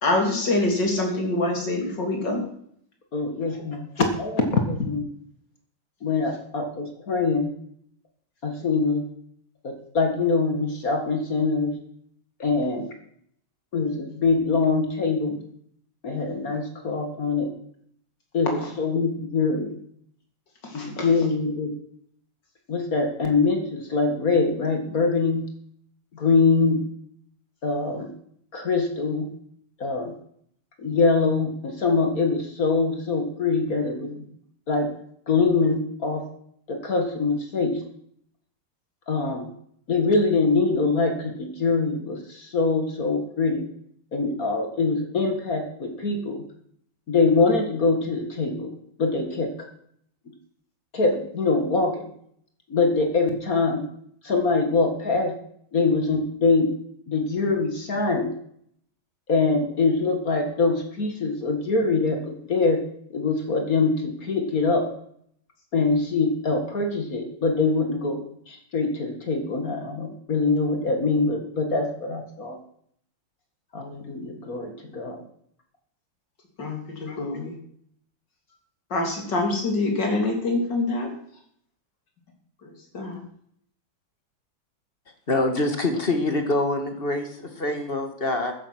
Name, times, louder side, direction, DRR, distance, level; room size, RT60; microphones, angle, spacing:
voice 1, 0.0-2.4 20.7-21.0 76.6-76.8 77.2-77.5 78.9-81.1 82.9-83.1, left 2 dB, 65° left, 2 dB, 4.1 m, -25 dB
voice 2, 3.1-5.1 6.0-7.5 8.4-9.0 9.6-11.7 12.4-12.9 13.7-15.4 16.0-17.5 18.3-19.7 20.7-21.7 22.7-25.4 26.1-26.8 27.6-28.1 28.5-29.3 29.8-30.1 30.8-34.3 34.7-34.9 35.3-36.2 36.7-37.8 39.1-39.5 39.9-43.6 44.1-46.4 47.1-48.7 49.0-49.5 50.9-52.1 52.7-53.8 54.2-55.4 55.7-56.7 57.1-58.3 59.3-62.8 63.1-64.9 65.7-68.2 68.5-72.6 73.7-75.2 77.1-77.2, left 3 dB, 50° left, 4 dB, 2.3 m, -23 dB
voice 3, 85.3-88.5, left 2 dB, 30° left, 6 dB, 1.9 m, -25 dB
13.5 x 10.5 x 6.1 m, 0.66 s
omnidirectional pair, 2.0 m